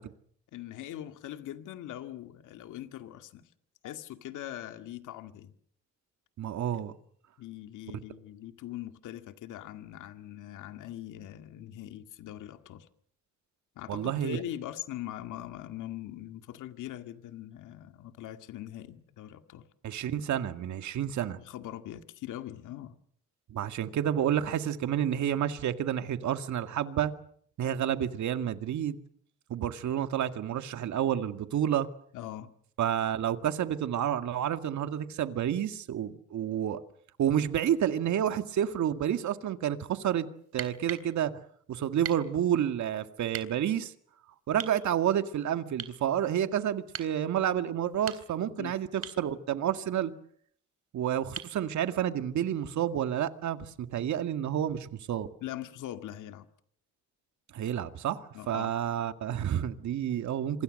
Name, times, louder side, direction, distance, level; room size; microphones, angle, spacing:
voice 1, 0.5-3.4 3.8-5.5 6.7-6.8 7.4-12.9 13.8-19.6 21.4-23.0 32.1-32.5 48.6-48.8 55.4-56.5 58.3-58.7, left 12 dB, 85° left, 2.2 m, -42 dB
voice 2, 6.4-6.9 13.9-14.4 19.8-21.4 23.5-27.1 27.6-29.0 29.5-31.9 32.8-36.8 37.2-40.3 40.5-41.3 41.7-43.9 44.5-50.1 50.9-55.3 57.5-60.6, right 10 dB, 70° right, 2.1 m, -30 dB
sound 1, 40.5-41.1 42.0-42.3 43.3-43.5 44.6-44.8 45.8-46.0 46.9-47.1 47.9-48.5 49.0-49.2 51.4-51.6 53.4-53.5, right 7 dB, 50° right, 3.4 m, -39 dB
27.0 x 25.5 x 6.6 m
cardioid pair, 90°, 30 cm